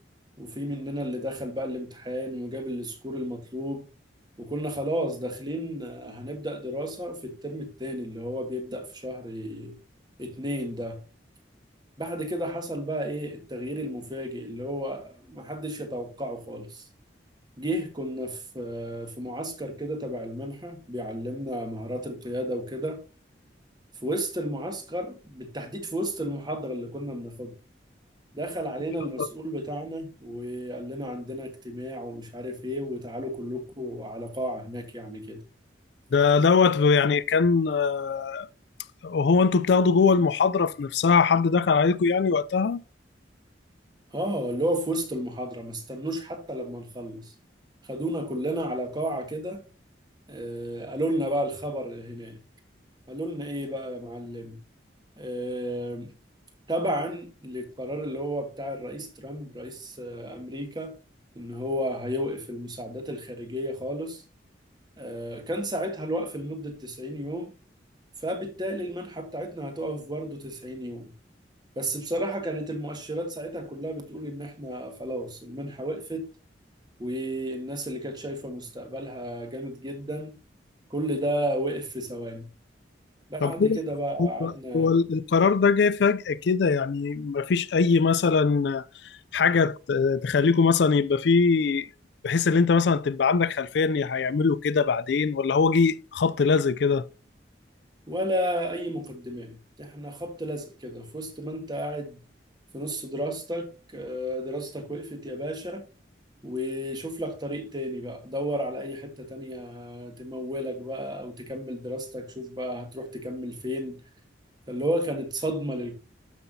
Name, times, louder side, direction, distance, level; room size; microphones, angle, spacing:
voice 1, 0.4-3.9 4.4-9.7 10.2-11.0 12.0-16.8 17.6-23.0 24.0-27.5 28.3-35.4 44.1-47.3 47.8-49.6 50.3-52.4 53.1-54.6 55.2-56.1 56.7-60.9 61.3-64.2 65.0-67.5 68.2-71.1 71.7-76.3 77.0-80.4 80.9-82.5 83.3-84.9 98.1-102.2 102.7-105.8 106.4-114.0 114.7-116.0, equal, 25° right, 1.6 m, -32 dB
voice 2, 36.1-38.5 39.0-42.8 83.4-83.8 84.2-88.8 89.3-91.9 92.2-97.1, left 5 dB, 65° left, 0.4 m, -22 dB
12.5 x 5.8 x 2.7 m
head